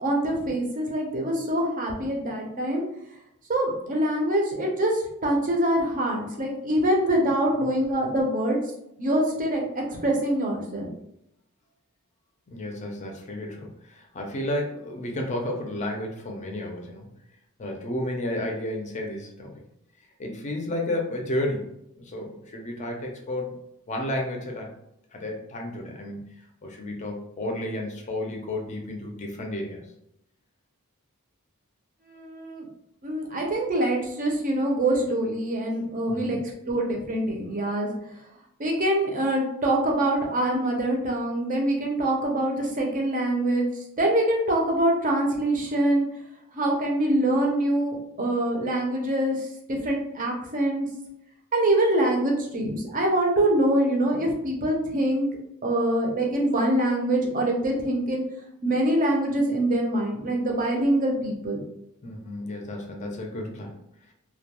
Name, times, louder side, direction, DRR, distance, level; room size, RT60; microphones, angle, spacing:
voice 1, 0.0-2.8 3.5-8.6 9.0-10.9 32.1-32.7 33.0-37.9 38.6-43.7 44.0-46.1 46.5-50.9 51.5-55.3 55.6-58.2 58.6-61.6, right 1 dB, 35° right, 0 dB, 0.6 m, -24 dB
voice 2, 12.5-17.1 17.6-19.6 20.2-21.7 22.0-23.6 23.9-24.7 25.1-26.2 26.6-29.8 36.1-36.4 62.0-63.8, left 1 dB, 30° left, 1 dB, 0.5 m, -32 dB
2.2 x 2.2 x 2.9 m, 0.79 s
head